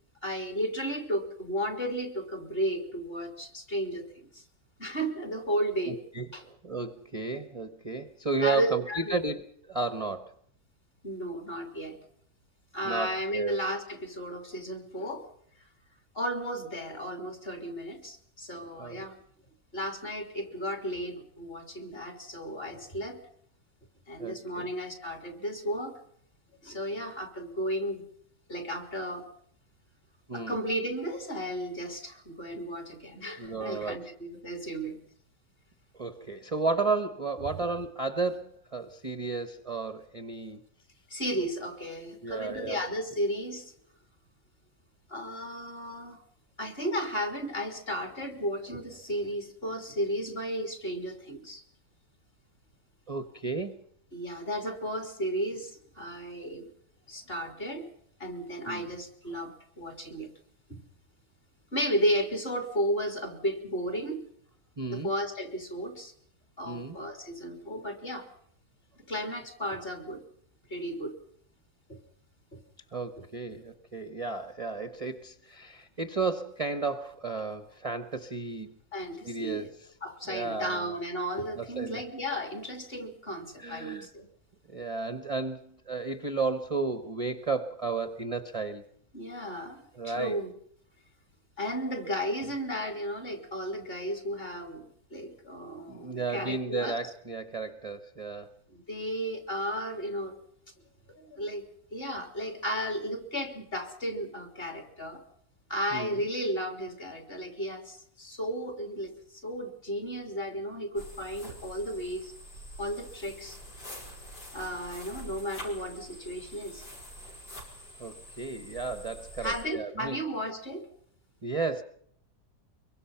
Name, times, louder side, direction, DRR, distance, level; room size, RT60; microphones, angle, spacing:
voice 1, 0.2-4.1 4.3-4.4 4.8-6.0 6.3-6.4 8.4-9.2 11.0-12.0 12.7-15.2 16.1-19.2 19.7-23.2 24.1-26.0 26.6-28.1 28.5-29.2 30.3-35.0 41.1-43.7 45.1-46.2 46.6-51.6 54.1-56.7 57.1-57.9 58.2-60.3 60.7-60.8 61.7-64.2 64.9-66.1 66.6-68.3 69.1-70.2 70.7-71.1 71.9-72.0 72.5-72.6 78.9-79.7 80.0-84.3 89.1-90.5 91.6-97.0 98.7-100.3 101.2-101.6 101.9-105.2 105.7-112.3 112.8-113.6 114.5-116.9 119.4-120.9, equal, 35° left, 5 dB, 3.5 m, -34 dB
voice 2, 5.9-10.3 12.8-13.7 18.8-19.1 24.2-24.7 30.3-30.6 33.4-34.1 35.9-40.6 42.2-42.8 53.1-53.8 58.7-58.9 64.8-65.1 66.6-67.0 72.9-78.8 79.2-79.9 80.3-80.9 81.6-82.0 83.6-84.1 84.7-88.8 89.9-90.4 92.1-92.2 95.9-98.5 105.9-106.2 118.0-120.2 121.4-121.8, right 3 dB, 25° right, 10 dB, 0.9 m, -33 dB
sound 1, 111.0-119.6, equal, 75° left, 5.9 m, -46 dB
24.0 x 23.0 x 5.8 m, 0.66 s
omnidirectional pair, 1.8 m